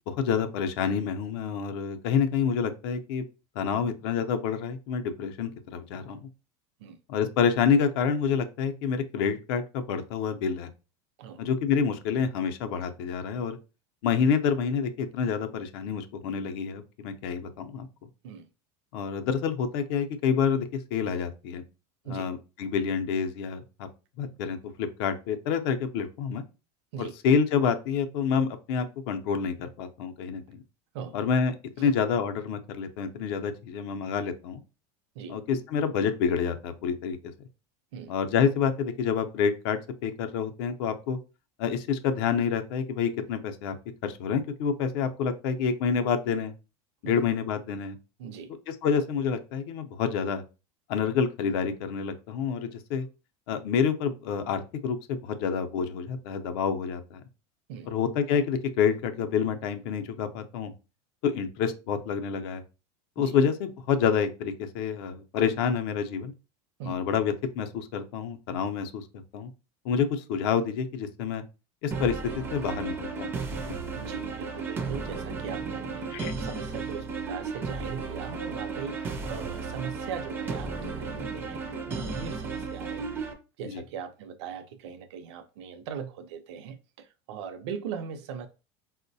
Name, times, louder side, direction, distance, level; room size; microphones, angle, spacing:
voice 1, 0.0-3.2 3.5-6.3 7.1-10.7 11.4-13.6 14.0-17.9 18.9-21.6 22.1-23.9 24.2-26.4 27.0-30.6 31.1-34.6 35.3-37.2 38.1-41.2 41.6-43.7 44.0-46.5 47.0-48.0 48.7-50.4 50.9-53.1 53.5-57.2 57.9-60.7 61.2-62.6 63.2-66.3 66.8-69.5 69.8-71.4 71.8-73.3 76.1-76.3 83.7-83.8, left 6 dB, 60° left, 0.5 m, -28 dB
voice 2, 48.2-48.5 57.7-57.9 63.2-63.4 66.8-67.0 73.8-88.5, right 7 dB, 80° right, 0.5 m, -40 dB
sound 1, 71.9-83.3, right 4 dB, 15° right, 0.4 m, -34 dB
4.5 x 2.1 x 2.6 m
cardioid pair, 170°, 14 cm